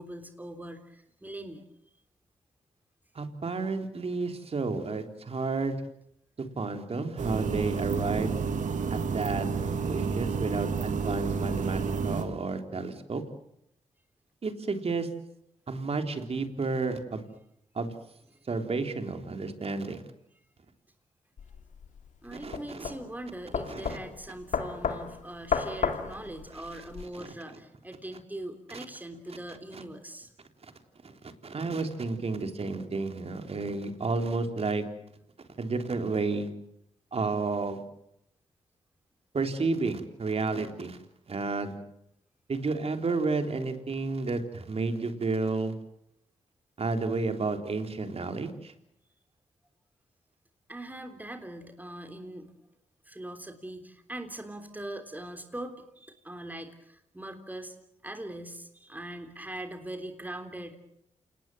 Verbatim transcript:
Nobles over millennia. Apparently so. It's hard to fathom how they arrived at that conclusions without advanced mathematical or telescope. It suggests a much deeper ob- observational understanding. Uh, it makes you wonder if they had some form of uh, shared knowledge or a more uh, attentive connection to the universe. I was thinking the same thing, you know, a, almost like a different way of perceiving reality. And did you ever read anything that made you feel uh, the way about ancient knowledge? I have dabbled uh, in philosophy, and some of the uh, Stoic, uh, like Marcus Aurelius, and had a very grounded.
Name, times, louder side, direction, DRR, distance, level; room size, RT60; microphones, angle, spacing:
voice 1, 0.0-1.6 22.2-30.3 50.7-52.5 53.1-57.8 58.0-60.8, right 1 dB, 15° right, 6 dB, 3.6 m, -41 dB
voice 2, 3.2-5.8 6.6-8.4 8.9-13.2 14.4-15.1 15.7-17.2 17.8-17.9 18.5-20.0 22.4-22.6 23.7-23.8 27.1-27.3 29.7-29.8 31.0-31.1 31.4-34.8 35.6-36.5 37.1-37.8 39.3-41.0 41.3-41.7 42.5-45.7 46.8-48.7, right 3 dB, 50° right, 6 dB, 3.4 m, -31 dB
sound 1, 7.2-12.2, right 5 dB, 75° right, 2.4 m, -30 dB
sound 2, 21.4-27.0, left 6 dB, 75° left, 2.6 m, -33 dB
28.5 x 19.0 x 7.7 m, 0.76 s
cardioid pair, 55°, 13 cm